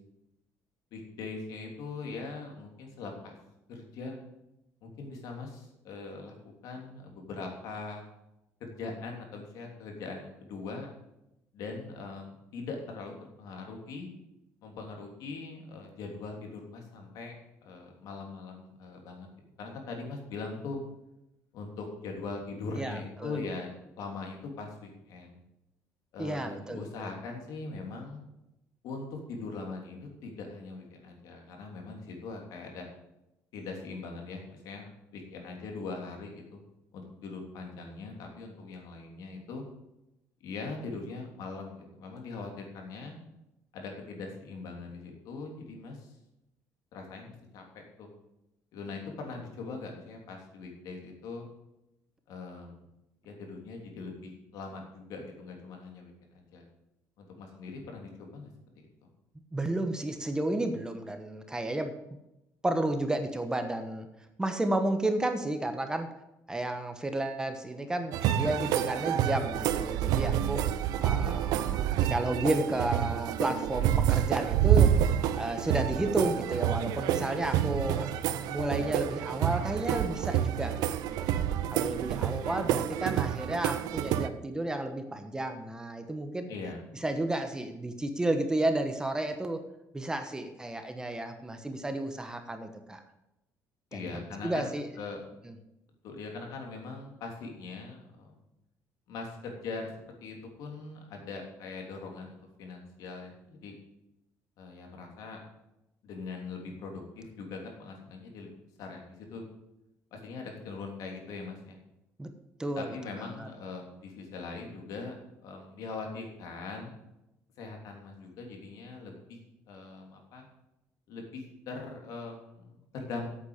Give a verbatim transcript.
Weekdays-nya itu ya mungkin selepas kerja, mungkin bisa Mas, eee, lakukan, eee, beberapa kerjaan atau misalnya kerjaan yang kedua dan, eee, tidak terlalu terpengaruhi mempengaruhi, eee, jadwal tidur Mas sampai, eee, malam-malam, eee, banget gitu. Karena kan tadi Mas bilang tuh untuk jadwal Iya, tidurnya itu betul. ya lama itu pas weekend. Iya, Eee, betul betul. usahakan sih memang untuk tidur lamanya itu tidak hanya weekend aja, karena memang di situ kayak ada ketidakseimbangan ya, misalnya weekend aja dua hari gitu untuk tidur panjangnya, tapi untuk yang lainnya itu, ya tidurnya malam gitu. Memang dikhawatirkannya ada ketidakseimbangan di situ, jadi Mas rasanya masih capek tuh, gitu. Nah itu pernah dicoba nggak misalnya pas di weekdays itu, mmm, ya tidurnya jadi lebih lama juga gitu, nggak cuman hanya weekend aja. Untuk Mas sendiri pernah dicoba nggak seperti itu? Belum sih, sejauh ini belum dan kayaknya perlu juga dicoba dan masih memungkinkan sih karena kan yang freelance ini kan dia hitungannya jam gitu. Jadi aku, eee, ketika login ke platform pekerjaan itu, eee, sudah dihitung gitu ya, Oh walaupun iya. misalnya aku mulainya lebih awal kayaknya bisa juga gitu. Kalau lebih awal berarti kan akhirnya aku punya jam tidur yang lebih panjang. Nah, itu mungkin Iya. bisa juga sih dicicil gitu ya dari sore itu bisa sih kayaknya ya, masih bisa diusahakan itu, Kak. Dan Iya, bagus karena juga kan, sih. eee, Mhm. betul ya karena kan memang pastinya, eee, Mas kerja seperti itu pun ada kayak dorongan untuk finansial ya. Jadi, eee, ya merasa dengan lebih produktif juga kan penghasilannya jadi lebih besar ya. Di situ pastinya ada kecenderungan kayak gitu ya, Mas, ya. Betul Tapi betul memang, banget. eee, di sisi lain juga, mmm, dikhawatirkan kesehatan Mas juga jadinya lebih, mmm, apa, lebih ter mmm, terdampak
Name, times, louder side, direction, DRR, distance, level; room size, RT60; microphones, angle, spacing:
voice 1, 0.9-3.4 3.7-4.1 4.8-8.0 8.6-10.9 11.5-13.1 13.4-14.1 14.6-17.3 17.6-19.3 19.6-20.8 21.5-25.4 26.1-28.2 28.8-32.9 33.5-36.6 36.9-39.6 40.4-43.1 43.7-46.1 46.9-48.1 48.7-51.5 52.3-52.9 53.2-56.6 57.2-58.5 58.8-58.9 86.5-86.8 93.9-95.2 96.0-98.4 99.1-99.9 100.2-103.7 104.6-105.4 106.0-108.5 108.8-109.4 110.1-111.8 112.7-116.9 117.6-119.4 119.7-120.4 121.1-123.3, left 4 dB, 70° left, 2 dB, 3.2 m, -41 dB
voice 2, 22.7-23.4 26.2-27.1 59.5-61.9 62.6-64.1 64.4-66.1 66.5-70.6 71.0-75.0 75.3-78.1 78.5-81.3 81.7-86.5 87.0-89.6 89.9-93.0 93.9-94.0 94.4-94.9 112.2-112.3 112.6-112.9 113.4-113.5, right 1 dB, 10° right, 7 dB, 1.1 m, -32 dB
sound 1, 68.1-84.3, right 10 dB, 80° right, 0.7 m, -28 dB
8.5 x 8.2 x 8.1 m, 0.89 s
cardioid pair, 115°, 6 cm